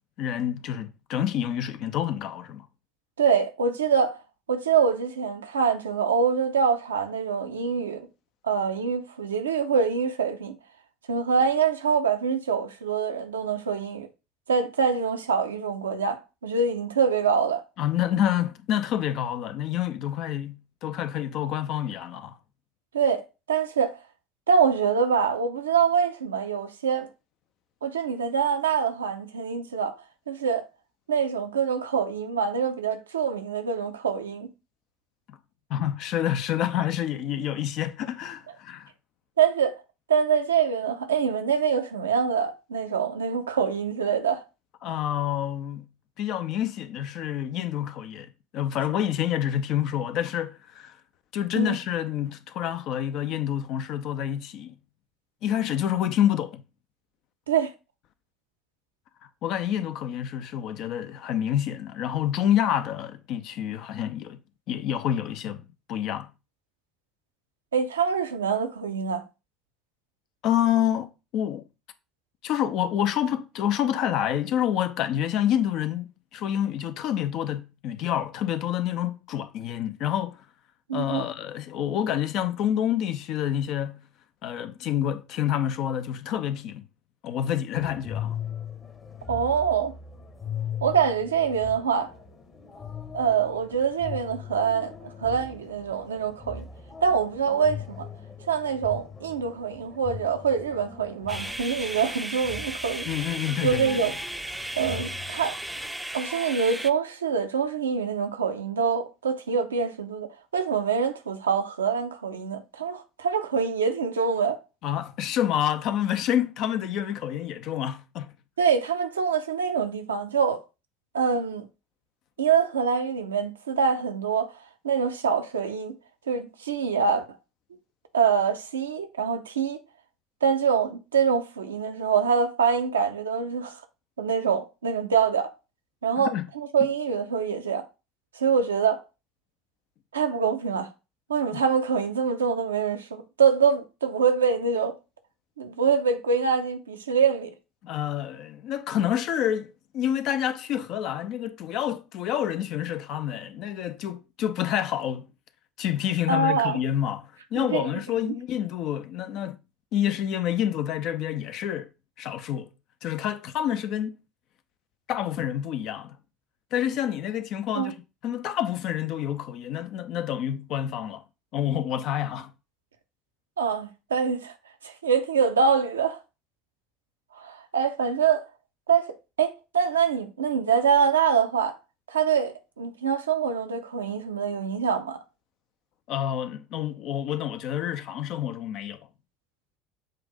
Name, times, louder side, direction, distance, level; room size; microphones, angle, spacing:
voice 1, 0.2-2.7 17.8-22.4 35.3-35.4 35.7-38.9 44.8-45.9 46.2-50.9 51.3-54.7 55.4-56.6 59.4-64.4 64.7-66.3 70.4-71.7 72.4-80.4 80.9-84.0 84.4-86.8 87.2-88.4 103.1-104.1 114.8-118.3 136.2-136.5 141.5-141.6 147.8-155.3 155.8-159.6 159.9-161.9 162.2-162.7 163.0-164.2 165.1-166.2 166.7-167.9 168.2-171.2 171.5-172.5 186.1-189.1, left 10 dB, 55° left, 0.6 m, -28 dB
voice 2, 3.2-4.2 4.5-8.1 8.4-10.5 11.1-14.1 14.5-17.6 22.9-24.0 24.5-27.1 27.8-29.9 30.3-30.6 31.1-34.5 39.4-39.8 40.1-44.4 51.5-51.8 57.5-57.7 67.7-69.2 80.9-81.2 89.3-89.9 90.8-92.1 93.1-96.7 97.0-98.1 98.5-103.1 103.6-104.1 104.8-105.6 106.1-114.6 118.6-120.6 121.1-121.6 122.4-124.6 124.8-125.9 126.3-127.2 128.1-129.8 130.4-133.8 134.2-135.5 136.0-137.8 138.4-139.0 140.1-140.9 141.3-144.9 145.6-147.5 156.3-156.8 157.5-157.9 158.2-158.3 167.7-167.9 173.6-174.5 174.8-176.2 177.4-178.5 178.9-181.8 182.1-185.2, right 6 dB, 80° right, 0.6 m, -25 dB
sound 1, 87.8-105.9, left 7 dB, 35° left, 1.1 m, -40 dB
sound 2, 101.3-106.9, right 1 dB, 5° right, 0.5 m, -35 dB
7.6 x 2.6 x 4.8 m
figure-of-eight pair, 60°, 0 cm